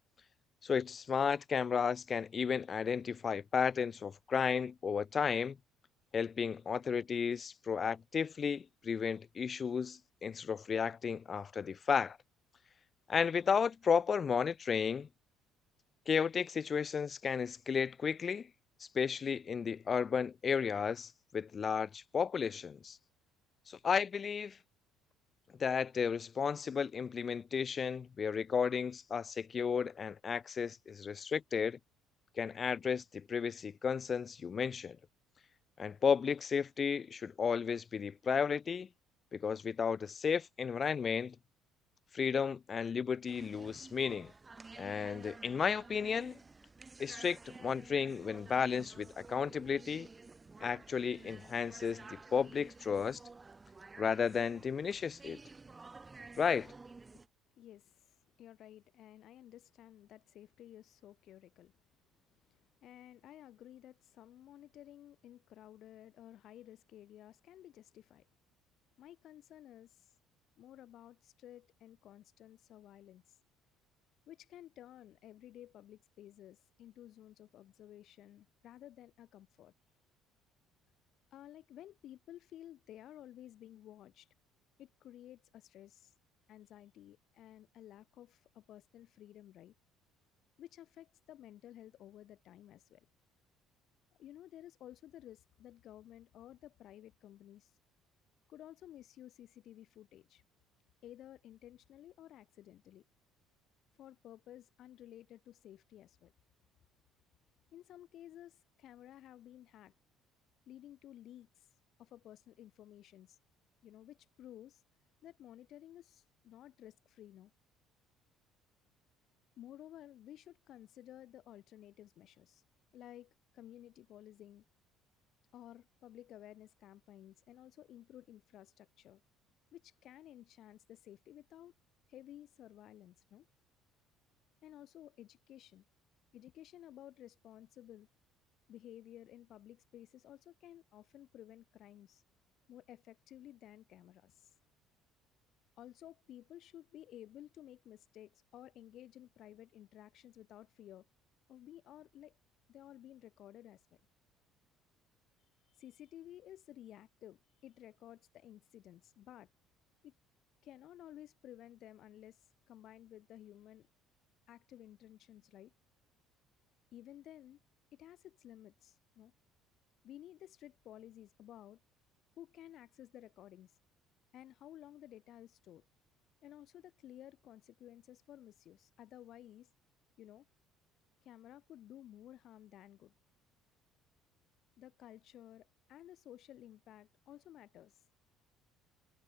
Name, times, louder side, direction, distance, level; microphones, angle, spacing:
voice 1, 0.6-5.6 6.1-12.2 13.1-15.1 16.1-18.5 18.9-23.0 23.7-24.6 25.6-31.8 32.4-35.0 35.8-38.9 39.3-41.4 42.1-44.3 44.8-46.4 47.0-50.1 50.6-53.2 54.0-55.4 56.4-56.7, left 6 dB, 30° left, 0.4 m, -33 dB
sound 1, 43.3-57.3, right 3 dB, 15° right, 5.5 m, -53 dB
voice 2, 57.6-61.7 62.3-68.3 69.0-70.1 70.6-73.4 74.3-79.7 81.3-84.3 84.8-86.1 86.5-89.7 90.6-93.1 94.2-97.7 98.5-100.4 101.0-103.0 104.0-106.3 107.7-109.9 110.7-111.7 112.0-113.4 113.8-114.8 115.2-117.5 119.6-122.6 122.9-124.6 125.5-129.2 129.7-131.7 132.1-133.5 134.6-135.8 136.3-138.1 138.7-142.2 142.7-144.5 145.8-151.1 151.5-152.4 152.7-153.8 155.7-159.5 160.0-160.1 160.6-162.4 162.7-163.9 164.5-165.7 166.9-167.6 167.9-169.3 170.0-171.8 172.4-173.7 174.3-175.8 176.4-179.7 180.2-180.5 181.2-183.1 184.8-188.0, left 12 dB, 55° left, 6.2 m, -54 dB
cardioid pair, 145°, 0 cm